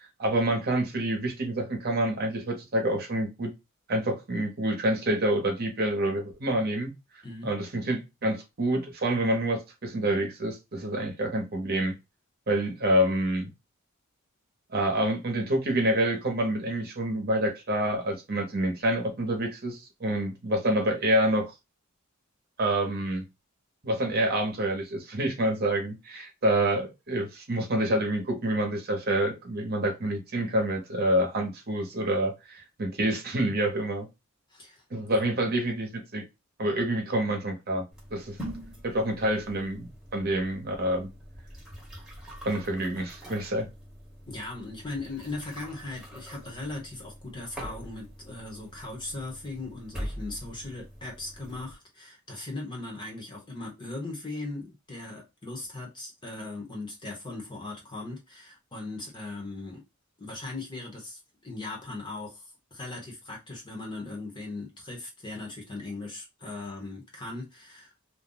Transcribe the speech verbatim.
Aber man kann für die wichtigen Sachen kann man eigentlich heutzutage auch schon gut einfach 'n Google Translator oder DeepL oder wie auch immer nehmen. Mhm. Äh, das funktioniert ganz gut, vor allem wenn man nur als Tourist unterwegs ist. Das ist eigentlich gar kein Problem, weil, ähm äh, und und in Tokio generell kommt man mit Englisch schon weiter klar, als wenn man jetzt in den kleinen Orten unterwegs ist und was dann aber eher noch ähm, was dann eher abenteuerlich ist, würde ich mal sagen. Da, äh, muss man sich halt irgendwie gucken, wie man sich da ver wie man da kommunizieren kann mit, äh, Hand, Fuß oder mit Gesten, wie auch immer. Das ist auf jeden Fall definitiv witzig, aber irgendwie kommt man schon klar. Das ist vielleicht auch 'n Teil von dem von dem, äh von dem Vergnügen, würde ich sagen. Ja, und ich meine, in, in der Vergangenheit, ich habe relativ auch gute Erfahrungen mit äh, so Couchsurfing und solchen Social-Apps gemacht. Da findet man dann eigentlich auch immer irgendwen, der Lust hat ähm, und der von vor Ort kommt. Und ähm, wahrscheinlich wäre das in Japan auch relativ praktisch, wenn man dann irgendwen trifft, der natürlich dann Englisch ähm, kann.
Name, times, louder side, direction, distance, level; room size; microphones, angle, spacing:
voice 1, 0.2-3.5 3.9-6.9 7.4-11.9 12.5-13.5 14.7-21.5 22.6-23.2 23.8-34.1 34.9-36.2 36.6-37.8 38.1-38.4 38.8-41.1 42.4-43.7, right 1 dB, 45° right, 0.9 m, -27 dB
voice 2, 34.5-34.8 35.1-35.3 44.3-59.8 60.2-62.4 62.7-68.0, left 2 dB, 20° left, 0.9 m, -39 dB
sound 1, 37.9-51.7, equal, 5° right, 1.0 m, -44 dB
2.6 x 2.3 x 3.8 m
head